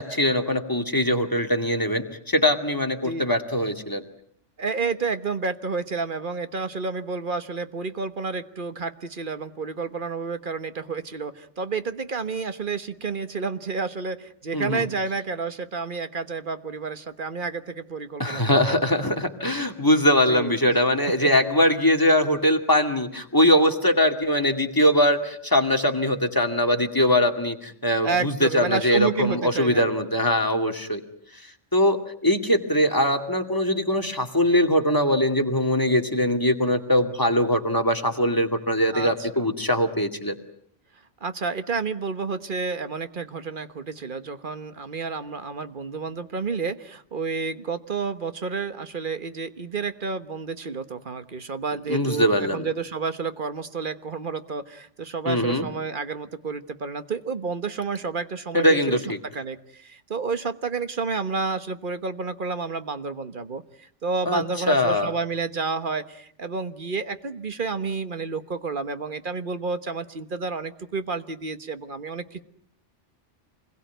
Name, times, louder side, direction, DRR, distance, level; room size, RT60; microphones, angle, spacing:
voice 1, 0.0-4.1 14.5-14.8 18.2-31.0 31.3-31.4 31.7-40.4 51.9-52.7 55.3-55.7 58.5-59.2 64.3-65.1, left 1 dB, 15° left, 5 dB, 2.2 m, -22 dB
voice 2, 4.6-18.8 20.3-20.8 28.0-30.1 38.9-39.4 41.2-59.0 59.3-72.4, right 4 dB, 45° right, 11 dB, 1.4 m, -30 dB
27.5 x 21.5 x 9.2 m, 0.66 s
omnidirectional pair, 1.2 m